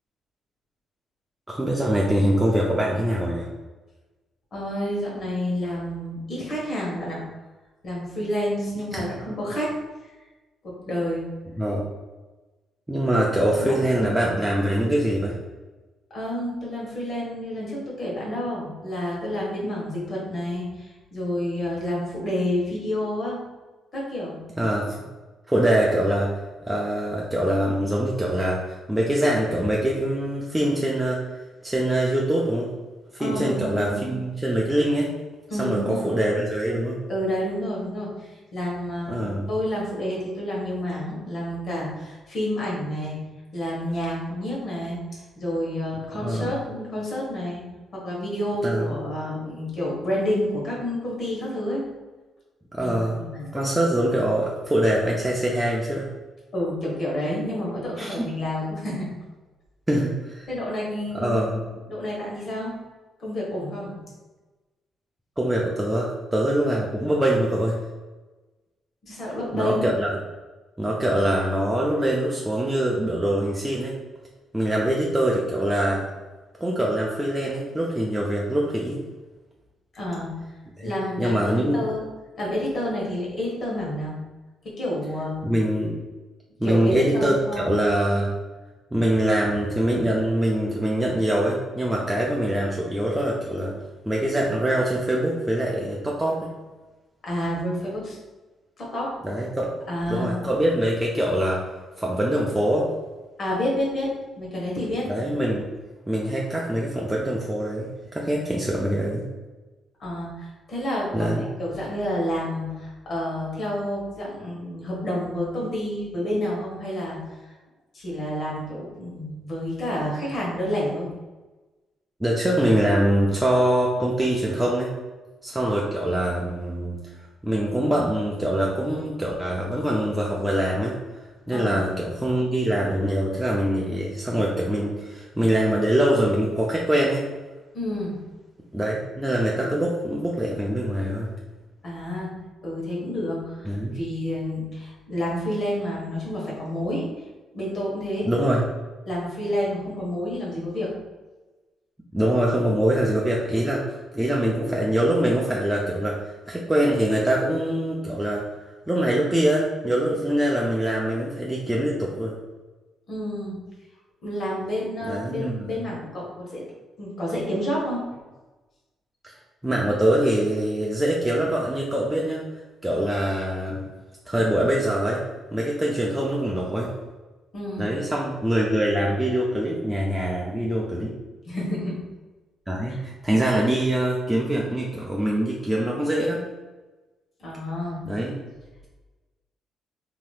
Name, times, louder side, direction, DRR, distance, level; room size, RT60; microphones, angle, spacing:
voice 1, 1.5-3.5 8.9-9.0 11.6-11.9 12.9-15.4 24.6-25.0 25.5-26.4 26.7-31.2 31.6-32.7 33.1-35.1 35.6-37.0 39.1-39.5 46.2-46.6 48.6-48.9 52.7-53.2 53.5-56.1 58.0-58.3 59.9-60.5 61.1-61.7 65.4-67.8 69.5-70.1 70.8-74.0 74.5-76.1 76.6-79.0 80.8-80.9 81.2-81.8 85.4-86.0 86.6-88.3 88.9-93.8 94.0-96.5 99.2-99.7 100.1-102.9 105.1-105.7 106.1-109.2 111.1-111.4 122.2-124.9 125.4-131.0 131.5-137.3 138.7-141.3 143.6-144.0 148.3-148.7 152.1-153.8 154.1-158.4 158.9-162.4 165.0-165.8 169.2-169.3 169.6-173.9 174.3-175.2 175.5-176.9 177.8-181.1 182.7-186.4 188.0-188.3, right 1 dB, 15° right, -3 dB, 0.6 m, -24 dB
voice 2, 4.5-7.2 7.8-9.7 10.0-10.1 10.6-11.2 13.5-14.1 16.1-23.4 23.9-24.3 33.2-34.1 35.5-36.1 37.1-43.2 43.5-47.6 47.9-51.8 52.8-53.5 56.5-59.1 60.5-61.5 61.9-62.7 63.2-63.9 69.0-69.9 79.9-80.3 80.8-82.0 82.4-84.2 84.6-85.4 86.6-87.8 97.2-98.2 98.8-99.1 99.9-100.5 103.4-104.1 104.4-105.1 110.0-117.2 117.9-121.1 131.5-131.9 137.7-138.1 141.8-142.3 142.6-147.0 147.5-148.3 149.1-150.9 163.1-163.6 164.2-166.6 167.0-168.0 177.5-177.9 181.5-182.0 187.4-188.0, left 1 dB, 55° left, -4 dB, 1.3 m, -29 dB
3.0 x 2.8 x 2.4 m, 1.2 s
hypercardioid pair, 50°, 0 cm